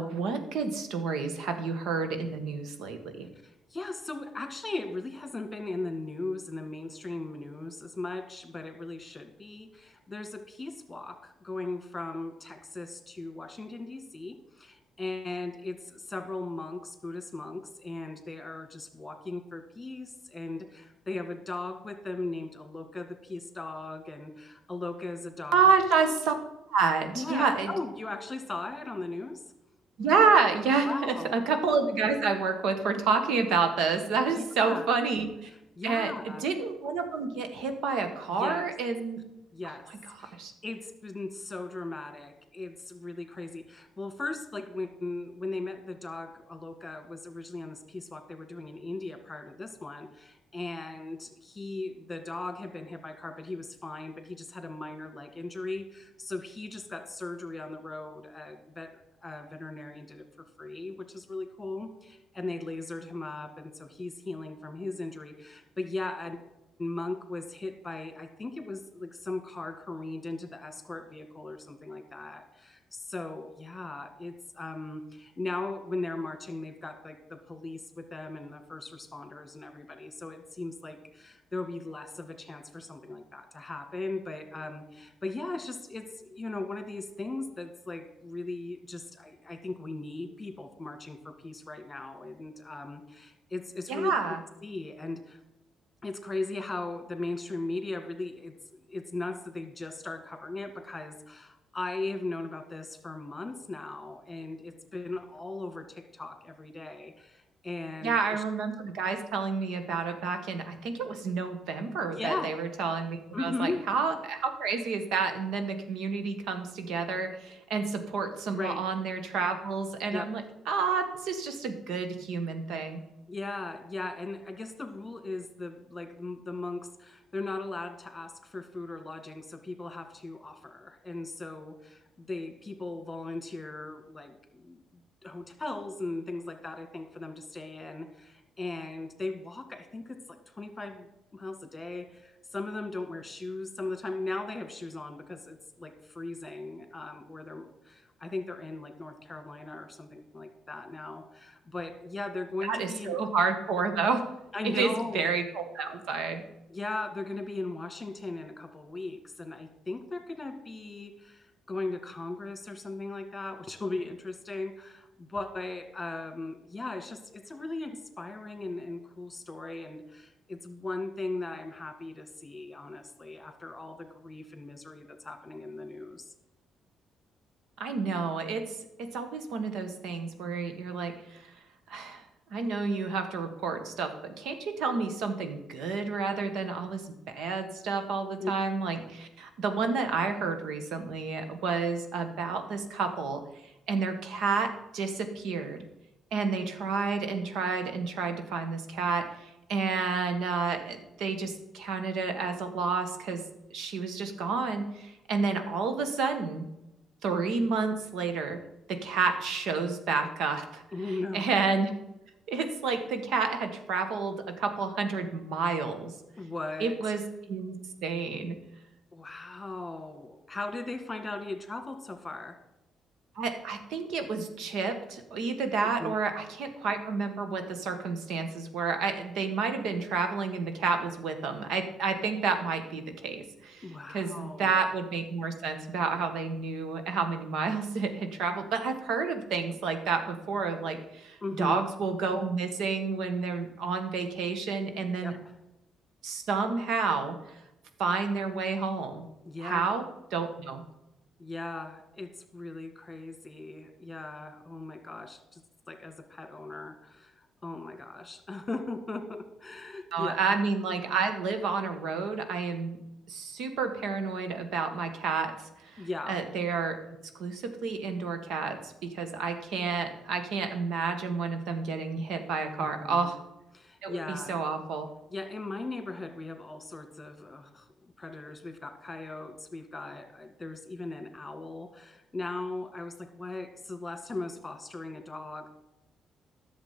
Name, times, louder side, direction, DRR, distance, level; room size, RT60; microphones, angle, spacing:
voice 1, 0.0-3.3 25.5-26.3 26.7-27.7 30.0-35.5 35.8-36.1 36.4-39.2 40.4-40.5 93.9-94.4 108.0-123.0 152.6-154.3 154.6-156.4 177.8-181.4 181.9-182.2 182.5-184.1 184.4-193.4 193.9-195.8 196.3-203.4 203.7-206.6 207.2-208.6 208.9-210.8 211.3-211.9 212.5-216.1 216.8-217.2 217.5-217.8 218.0-218.6 223.3-245.3 246.2-247.3 248.0-249.2 249.6-250.0 250.3-250.8 260.1-263.0 263.3-265.5 265.8-267.0 267.4-273.4 274.0-275.1, right 5 dB, 80° right, 8 dB, 1.3 m, -30 dB
voice 2, 3.4-25.6 27.1-29.4 30.8-31.3 34.4-34.9 35.5-36.4 38.3-38.7 39.5-39.9 40.2-60.2 60.6-66.4 66.8-94.1 94.6-95.4 96.0-108.4 112.1-112.5 113.3-113.8 118.5-118.8 120.1-120.3 123.3-134.8 135.2-153.2 154.5-155.2 156.7-176.3 188.4-188.5 210.9-211.5 216.4-216.9 219.1-222.6 225.8-226.2 233.8-234.7 241.4-241.8 245.2-245.5 249.5-249.9 251.4-255.6 255.9-260.5 266.0-266.4 272.8-273.3 273.7-274.6 275.3-285.7, left 2 dB, 20° left, 6 dB, 1.9 m, -38 dB
11.0 x 7.1 x 5.7 m, 0.94 s
cardioid pair, 90°, 0 cm